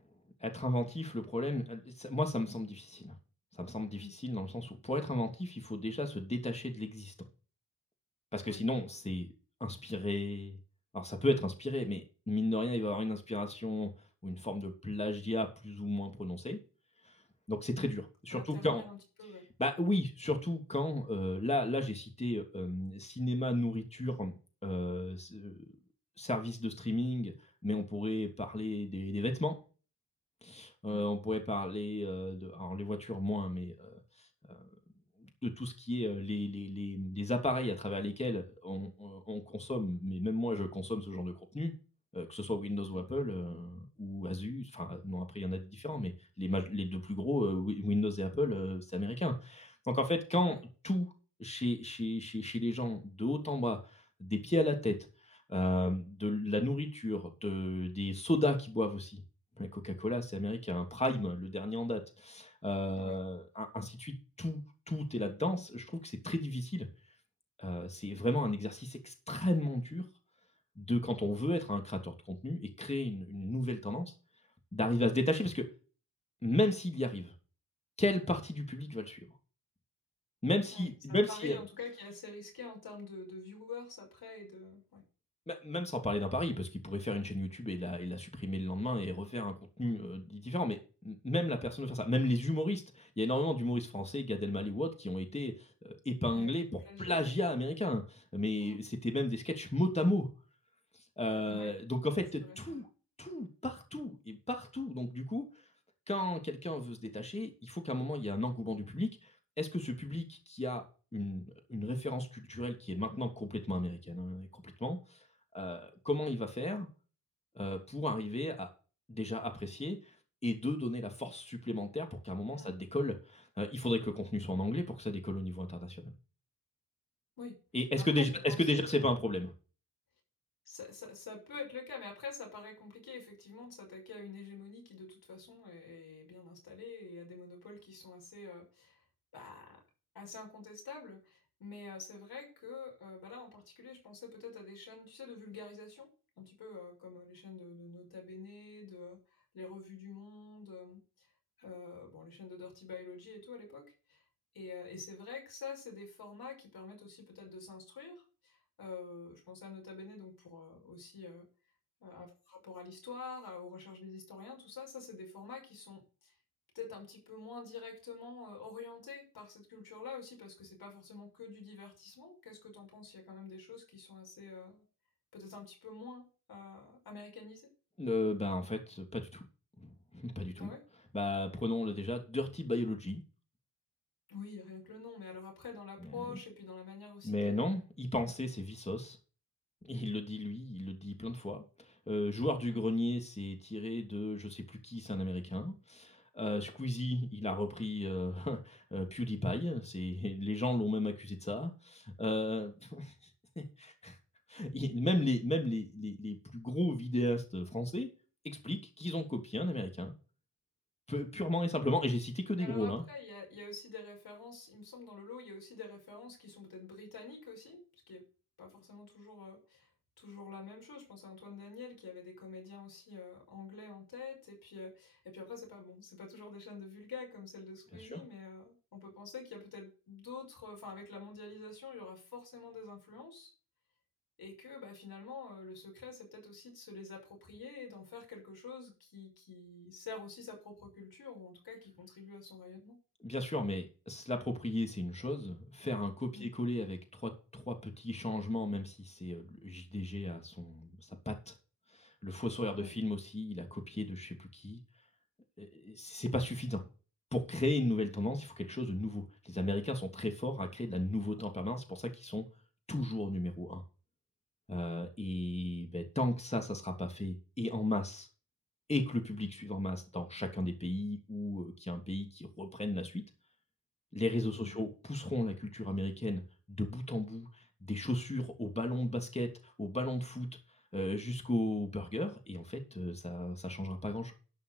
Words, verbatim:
Être inventif, le problème, heu, ça moi, ça me semble difficile. Ça me semble difficile dans le sens où pour être inventif, il faut déjà se détacher de l'existant. Parce que sinon, c'est inspiré alors ça peut être inspiré, mais mine de rien, il va y avoir une inspiration ou une forme de plagiat plus ou moins prononcée. Donc c'est très dur. Ça Surtout t'interpelle quand un petit peu, ouais. bah, oui, surtout quand, heu, là là j'ai cité, hem, cinéma, nourriture, heu, se services de streaming, mais on pourrait parler des des vêtements. Heu, on pourrait parler, heu, de alors les voitures moins, mais, heu heu, de tout ce qui est, heu, les les les les appareils à travers lesquels on on on consomme, mais même moi je consomme ce genre de contenu, heu, que ce soit Windows ou Apple, heu, ou Asus, enfin non après il y en a de différents, mais les maj les deux plus gros, heu, Wi Windows et Apple, heu, c'est américain. Donc en fait, quand tout chez chez chez chez les gens, de haut en bas, des pieds à la tête, hem, de la nourriture, de des sodas qu'ils boivent aussi. Ouais, Coca-Cola, c'est américain. Prime, le dernier en date, Ouais. heu, ai ainsi de suite. Tout tout est là-dedans. C Je trouve que c'est très difficile. Heu, c'est vraiment un exercice extrêmement dur de quand on veut être un créateur de contenu et créer une une nouvelle tendance, d'arriver à se détacher parce que même s'il y arrive, quelle partie du public va le suivre? Même Ouais, si ça me même si paraît en tout cas qui est assez risqué en termes de de viewers après et de ouais. Mê même sans parler d'un pari, parce qu'il pourrait faire une chaîne YouTube et la et la supprimer le lendemain et refaire un contenu, heu, di différent. Mais m même la personne de faire ça, même les humoristes, il y a énormément d'humoristes français, Gad Elmaleh ou autres, qui ont été, heu, Ouais, épinglés pour plagiat. plagiat américain. Mais Mmh. c'était même des sketchs mot à mot. Ouais, Heu, donc en c'est fait, vrai. tout, tout, partout et partout. Donc du coup, quand quelqu'un veut se détacher, il faut qu'à un moment, il y ait un engouement du public. Est-ce que ce public qui a une une référence culturelle qui est maintenant complètement américaine, hein, complètement, heu, comment il va faire, heu, pour arriver à déjà apprécier et deux donner la force supplémentaire pour qu'à un moment ça Mmh. décolle? Heu, il faudrait que le contenu soit en anglais pour que ça décolle au niveau international. Oui. Et est-ce que Après, déj est-ce que déjà c'est pas un problème? Ça ça ça peut être le cas, mais après ça paraît compliqué effectivement de s'attaquer à une hégémonie qui de toute façon est est bien installée et à des monopoles qui sont assez, heu, bah, assez incontestables. Mais, heu, c'est vrai que, heu, bah, là en particulier je pensais peut-être à des chaînes, tu sais, de vulgarisation, un petit peu, heu, comme les chaînes de de Nota Bene, de Les Revues du Monde, hem, heu, bon les chaînes de Dirty Biology et tout à l'époque. Et heu et c'est vrai que ça, c'est des formats qui permettent aussi peut-être de s'instruire. Heu, je pensais à Nota Bene donc pour, heu, aussi, heu, heu, avoir rapport à l'histoire, à aux recherches des historiens, tout ça. Ça, c'est des formats qui sont peut-être un petit peu moins directement, heu, orientés par cette culture-là aussi parce que c'est pas forcément que du divertissement. Qu'est-ce que tu en penses? Il y a quand même des choses qui sont assez, heu, peut-être un petit peu moins, heu, américanisées? Heu, bah, en fait, pas du tout. Pas du Ah tout. ouais? Bah, prenons le déjà Dirty Biology. Oui, rien que le nom, mais alors après dans l'approche et puis dans la manière aussi Mais de non, Y penser, c'est Vsauce. Il le dit lui, il le dit plein de fois. Heu, Joueur du grenier, c'est tiré de je sais plus qui, c'est un américain. Heu, Squeezie, il a repris, heu heu, PewDiePie, c'est les gens l'ont même accusé de ça. Heu, il même les même les les les plus gros vidéastes français expliquent qu'ils ont copié un américain, pu purement et simplement et j'ai cité que des Alors gros là, hein. après, il y a il y a aussi des références, il me semble dans le lot, il y a aussi des références qui sont peut-être britanniques aussi, ce qui est pas forcément toujours, heu, toujours la même chose. Je pense à Antoine Daniel qui avait des comédiens aussi, heu, anglais en tête et puis, heu et puis après c'est pas bon, c'est pas toujours des chaînes de vulga comme celle de Bien Squeezie, sûr. mais, heu, on peut penser qu'il y a peut-être d'autres, enfin avec la mondialisation, il y aura forcément des influences et que, bah, finalement, heu, le secret c'est peut-être aussi de se les approprier et d'en faire quelque chose qui qui sert aussi sa propre culture ou en tout cas qui contribue à son rayonnement. Bien sûr, mais se l'approprier, c'est une chose. Faire un Mmh. copier-coller avec trois trois petits changements, même si c'est, heu, le J D G a son sa patte. Le Fossoyeur de Ouais. film aussi, il a copié de je sais plus qui. Et c'est pas suffisant. Pour créer une nouvelle tendance, il faut quelque chose de nouveau. Les Américains sont très forts à créer de la nouveauté en permanence, c'est pour ça qu'ils sont toujours numéro un. Heu et beh, tant que ça, ça sera pas fait et en masse et que le public suive en masse dans chacun des pays ou heu, qu'il y ait un pays qui reprenne la suite, les réseaux Mmh. sociaux pousseront la culture américaine de bout en bout, des chaussures aux ballons de basket, aux ballons de foot, heu, jusqu'aux burgers et en fait, heu, ça ça changera pas grand chose.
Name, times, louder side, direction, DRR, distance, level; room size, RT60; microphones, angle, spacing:
voice 1, 0.4-3.1 3.5-7.1 8.3-9.3 9.6-10.6 10.9-12.0 12.3-13.9 14.2-16.6 17.0-17.1 17.5-18.8 19.6-24.3 24.6-25.6 26.2-27.3 27.6-29.5 30.4-34.0 34.5-34.7 35.2-41.7 42.1-46.1 46.4-50.6 50.8-51.1 51.4-55.0 55.2-59.2 59.6-66.9 67.6-70.0 70.8-74.1 74.7-75.7 76.4-77.3 78.0-79.2 80.4-81.6 85.5-90.8 91.0-96.7 97.0-100.3 101.2-102.9 103.2-105.5 106.1-109.3 109.6-110.8 111.1-111.4 111.7-114.5 114.8-115.2 115.5-116.9 117.5-118.7 119.1-120.1 120.4-126.1 127.7-129.5 178.0-179.4 179.8-180.7 181.1-183.2 186.0-186.2 187.2-189.2 189.9-191.6 192.1-203.1 203.6-204.2 204.5-208.1 208.4-210.1 211.1-213.0 228.1-228.2 243.2-250.9 251.2-251.5 252.0-254.8 255.6-256.9 257.3-262.4 262.9-263.8 264.7-268.3 268.9-273.2 274.1-276.4 276.7-277.5 277.8-280.5 280.9-284.3, left 1 dB, 20° left, 5 dB, 3.0 m, -34 dB
voice 2, 18.3-19.5 30.9-31.0 42.8-43.0 50.5-50.6 63.0-63.2 74.9-75.1 80.7-85.0 89.8-90.0 96.3-97.4 98.6-98.8 101.5-101.7 102.3-102.8 122.5-122.8 127.4-127.6 127.9-129.1 130.7-139.0 139.3-139.8 140.1-146.1 146.4-149.2 149.5-151.3 151.6-154.2 154.5-161.5 162.0-166.3 166.7-174.8 175.3-177.6 180.6-180.8 184.3-187.7 192.6-192.8 211.7-211.9 212.6-218.2 218.6-219.9 220.2-233.5 234.4-243.0 246.3-246.5 252.7-252.9 274.5-274.8, left 5 dB, 85° left, 1 dB, 6.4 m, -47 dB
12.0 x 5.6 x 6.7 m, 0.34 s
cardioid pair, 80°, 36 cm